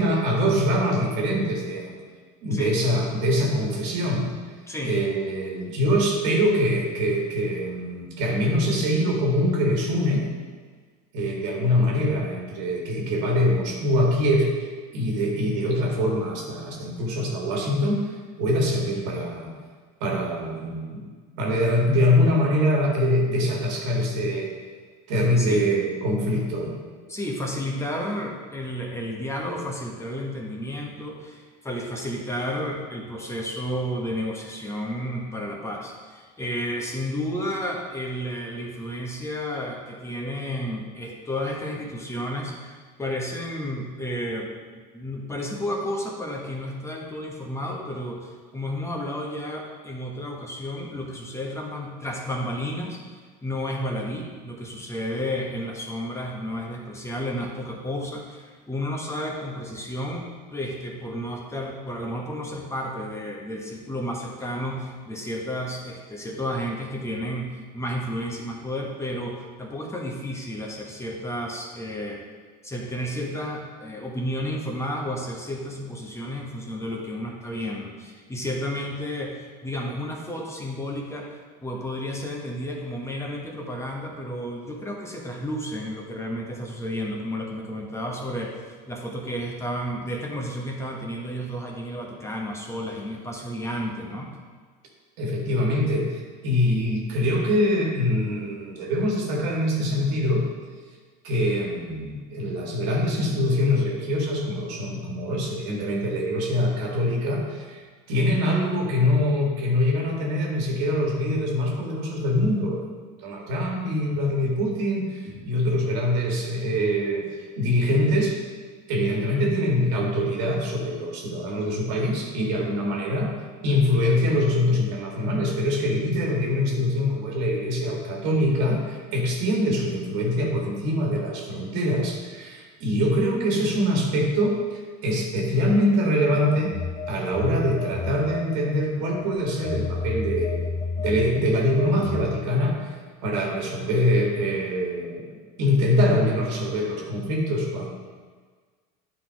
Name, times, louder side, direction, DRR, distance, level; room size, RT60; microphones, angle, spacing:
voice 1, 0.0-2.0 2.4-4.3 4.8-10.2 11.1-14.7 14.9-18.0 18.4-19.5 20.0-21.0 21.4-24.5 25.1-26.7 95.2-100.4 101.2-107.8 108.1-113.0 113.2-118.4 118.9-123.3 123.6-136.7 137.1-140.7 141.0-142.9 143.2-145.2 145.6-147.9, left 1 dB, 75° right, -1 dB, 1.8 m, -24 dB
voice 2, 27.1-44.5 44.9-53.0 53.4-60.2 60.5-72.2 72.6-94.4, equal, 15° left, 0 dB, 1.3 m, -32 dB
Telephone, 136.4-138.7 139.1-142.3, left 4 dB, 35° left, 0.7 m, -31 dB
9.2 x 4.4 x 4.7 m, 1.5 s
supercardioid pair, 90°, 21 cm